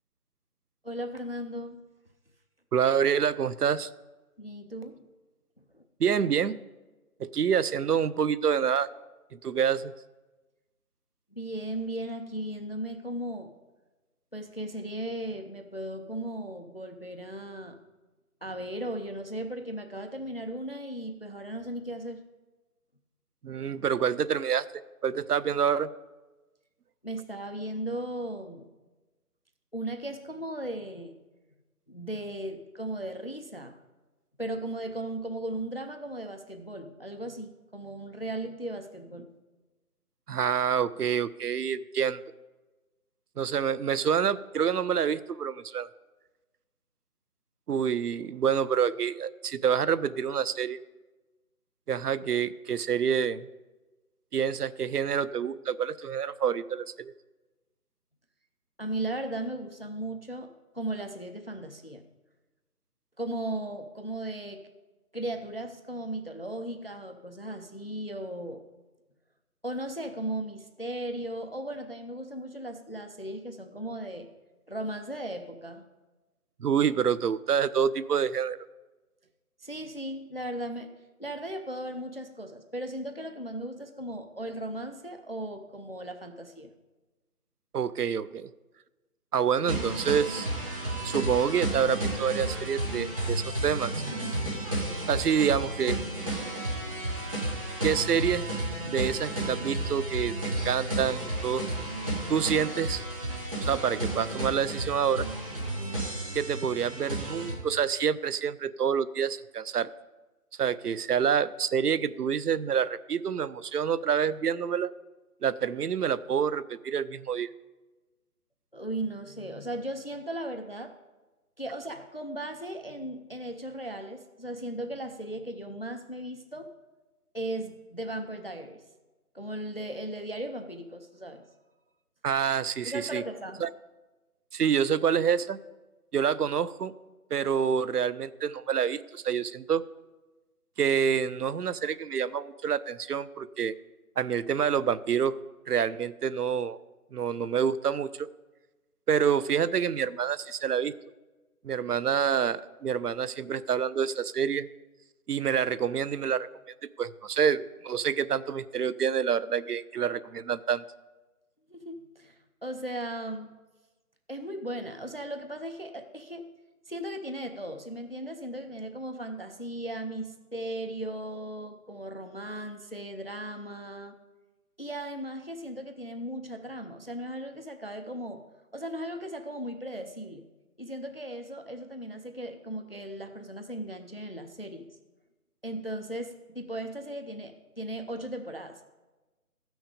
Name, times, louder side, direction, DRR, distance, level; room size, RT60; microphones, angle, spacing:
voice 1, 0.8-1.8 4.4-5.0 5.6-5.8 11.3-13.6 14.3-17.8 18.4-22.2 27.0-28.7 29.7-31.2 31.9-33.8 34.4-39.3 58.8-62.0 63.2-64.7 65.1-68.6 69.6-74.3 74.7-75.8 79.6-80.9 81.2-86.7 118.7-120.9 121.6-126.7 127.3-128.8 129.3-131.4 132.8-133.6 161.7-163.5 164.3-166.4 166.9-174.2 174.8-178.4 178.7-180.4 180.8-184.9 185.6-188.8, right 1 dB, 40° left, 7 dB, 0.5 m, -37 dB
voice 2, 2.7-3.9 6.0-6.6 7.2-8.9 9.3-9.9 23.4-24.7 25.0-25.9 40.3-42.2 43.4-45.9 47.7-50.8 51.9-53.5 54.3-57.1 76.6-78.6 87.7-88.5 89.3-90.5 91.0-93.9 95.1-96.0 97.8-98.5 98.9-101.6 102.3-103.0 103.6-105.3 106.3-109.9 110.6-114.9 115.4-117.5 132.2-133.2 133.6-133.7 134.5-135.6 136.1-136.9 137.3-139.9 140.8-143.7 144.2-145.4 145.7-146.8 147.1-148.3 149.1-150.9 151.6-154.7 155.3-156.5 157.0-160.8, right 7 dB, 85° right, 16 dB, 0.6 m, -27 dB
sound 1, 89.7-107.5, right 1 dB, 20° right, 1.5 m, -32 dB
14.0 x 6.2 x 5.0 m, 1.2 s
figure-of-eight pair, 170°, 45 cm